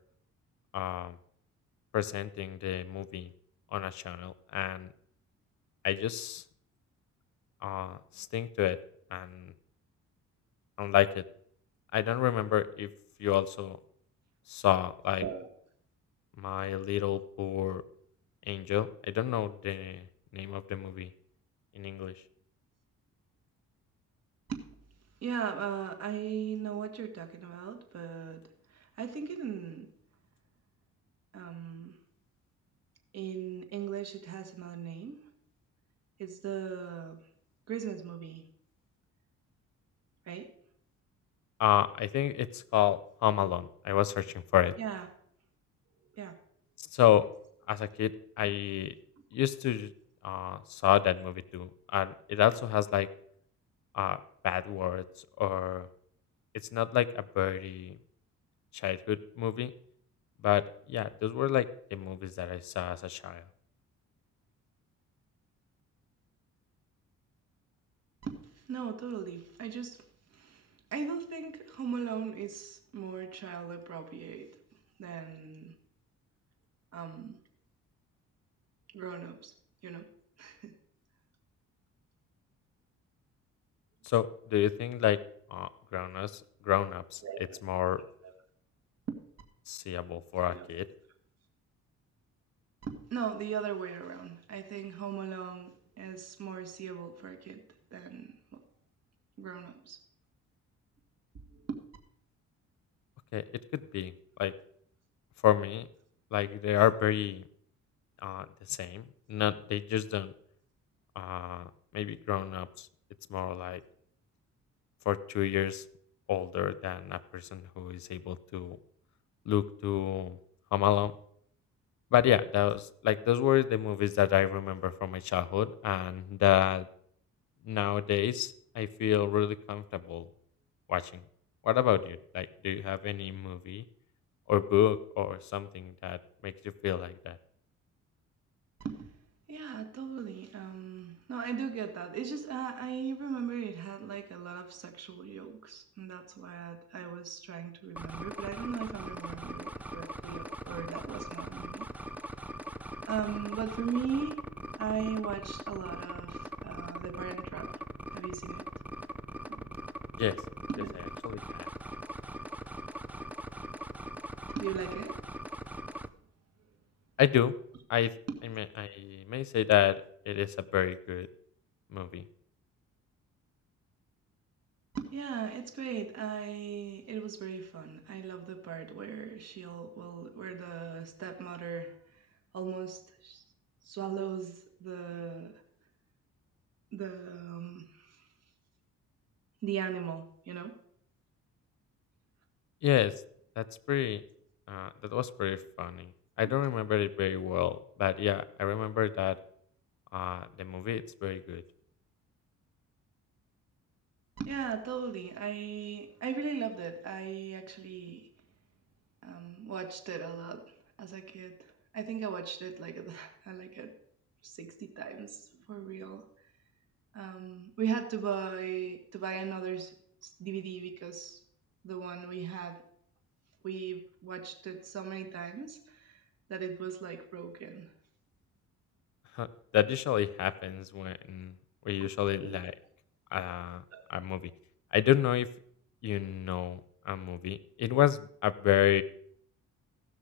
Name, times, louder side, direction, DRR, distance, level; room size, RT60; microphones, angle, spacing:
voice 1, 0.7-1.2 1.9-3.3 3.7-4.9 5.8-6.4 7.6-8.8 9.1-9.5 10.8-11.2 11.9-12.9 13.2-13.8 14.5-15.2 16.4-17.8 18.5-20.0 20.3-21.1 21.7-22.1 41.6-44.7 46.9-47.2 47.7-48.1 48.4-48.9 49.3-49.9 50.2-53.1 53.9-54.2 54.4-55.0 55.4-55.9 56.7-58.0 58.7-59.7 60.4-63.4 84.0-85.2 85.5-87.2 87.6-88.0 89.7-90.9 103.3-103.4 103.7-104.1 104.4-104.5 105.4-105.9 106.3-107.4 108.2-110.3 111.2-112.9 113.3-113.8 115.1-115.8 116.3-118.8 119.5-120.4 120.7-121.1 122.1-126.9 127.6-130.3 130.9-131.2 131.6-133.8 134.5-136.5 136.8-137.4 160.2-160.4 161.2-161.7 167.2-167.5 167.9-168.1 168.4-171.3 171.9-172.2 192.8-193.1 193.6-194.2 194.7-196.1 196.4-199.4 200.1-201.6 229.3-229.5 229.7-231.5 231.8-232.7 233.3-233.8 234.1-234.5 234.9-235.5 236.0-239.0, left 12 dB, 70° left, 18 dB, 0.7 m, -29 dB
voice 2, 25.2-28.4 28.7-29.9 31.3-32.0 33.1-35.2 36.2-37.2 37.7-38.4 40.3-40.5 44.8-45.1 46.2-46.4 48.4-48.5 68.2-70.0 70.3-74.5 75.0-75.7 76.9-77.4 78.9-79.5 79.8-80.1 80.4-80.7 87.2-87.6 88.2-88.3 89.1-89.2 90.5-90.8 92.8-97.6 97.9-98.6 99.4-100.0 101.5-101.8 138.8-139.1 139.5-151.9 153.1-154.4 154.8-157.7 158.1-158.6 159.5-159.7 160.7-160.9 161.3-161.7 164.6-165.2 168.3-168.4 174.9-182.3 182.5-183.4 183.8-185.6 186.9-188.2 189.6-190.8 195.5-195.6 196.4-196.6 204.4-208.3 209.2-213.9 214.4-216.5 217.1-219.9 220.2-221.4 221.8-222.8 223.6-226.2 226.5-227.9 232.0-232.1 232.4-232.7 233.9-234.0, right 7 dB, 55° right, 5 dB, 1.8 m, -38 dB
sound 1, 148.0-166.1, right 1 dB, 5° right, 0.5 m, -41 dB
15.5 x 6.2 x 5.0 m, 0.63 s
cardioid pair, 90°, 30 cm